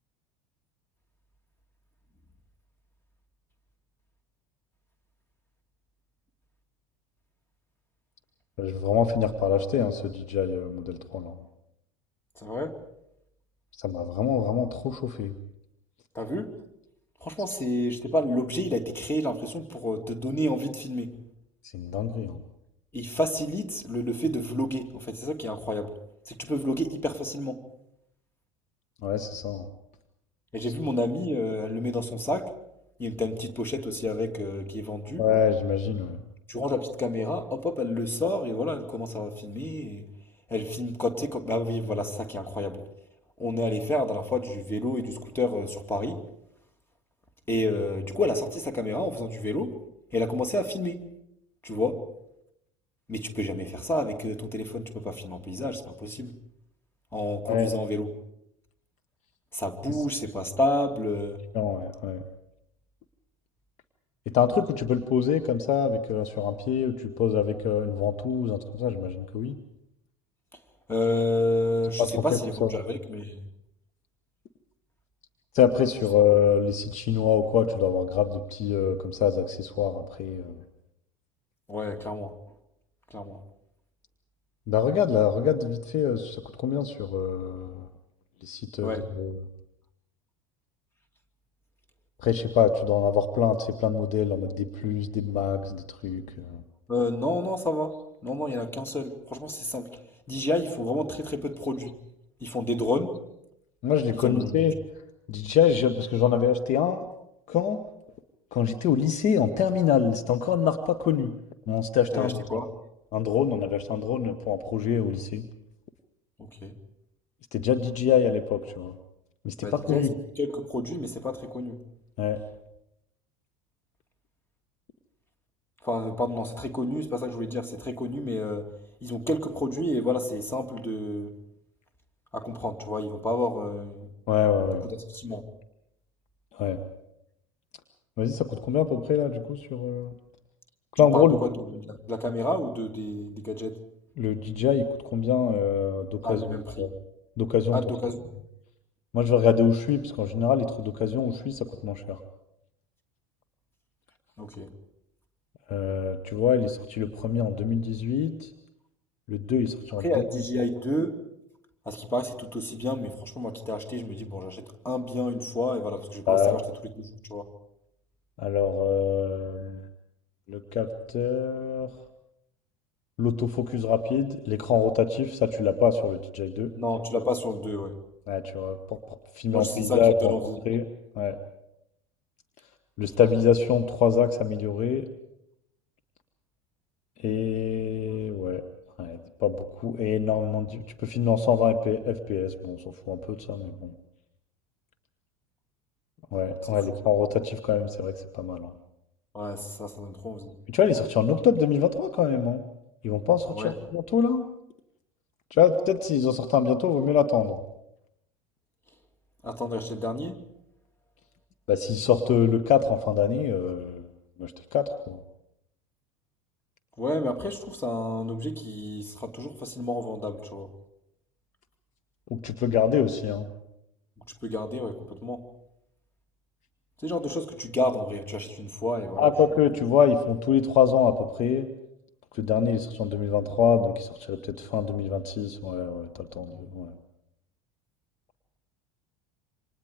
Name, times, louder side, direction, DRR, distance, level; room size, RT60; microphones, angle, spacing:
voice 1, 8.6-11.4 13.8-15.3 21.7-22.4 29.0-29.7 35.2-36.2 57.5-57.7 61.5-62.2 64.3-69.6 72.0-72.1 72.6-72.7 75.5-80.6 84.7-87.9 88.4-88.9 89.2-89.3 92.2-96.6 103.8-104.7 105.3-107.0 107.5-107.8 108.5-111.4 111.7-112.4 113.1-115.4 117.5-118.9 119.4-120.1 122.2-122.4 134.3-134.8 136.5-136.8 138.2-140.1 140.9-141.4 144.2-144.9 145.1-146.4 146.8-146.9 147.4-147.8 149.1-152.2 155.7-158.5 159.3-160.0 166.3-166.6 168.4-169.8 170.5-171.9 173.2-176.7 178.3-179.0 179.3-180.3 180.6-180.8 181.2-181.4 183.0-185.0 187.2-188.6 189.0-193.9 196.3-198.7 200.7-202.6 203.0-204.5 205.5-207.6 211.7-214.1 214.4-215.2 222.3-223.5 229.2-231.7 232.3-236.9, left 8 dB, 40° left, 8 dB, 1.4 m, -25 dB
voice 2, 12.4-12.8 16.1-16.5 17.2-21.1 22.9-25.9 26.3-27.6 30.5-32.5 33.0-35.2 36.5-40.0 40.5-42.8 43.4-46.2 47.5-49.7 50.1-51.0 51.6-52.0 53.1-56.3 57.1-58.1 59.5-61.4 70.9-73.4 81.7-82.3 83.1-83.4 88.8-89.1 96.9-99.9 100.3-101.9 102.4-103.2 104.1-104.7 112.1-112.7 116.4-116.7 119.6-121.8 125.8-128.7 129.0-131.3 132.3-134.1 135.1-135.4 141.1-143.8 146.2-146.9 147.7-148.3 154.4-154.7 160.0-161.2 161.9-166.6 167.0-167.5 176.8-178.0 179.5-180.6 199.3-200.5 203.5-203.7 209.4-210.4 217.0-220.7 224.4-225.4 227.0-229.3, left 1 dB, 15° left, 7 dB, 2.9 m, -30 dB
28.5 x 26.0 x 5.1 m, 0.80 s
figure-of-eight pair, 75°, 17 cm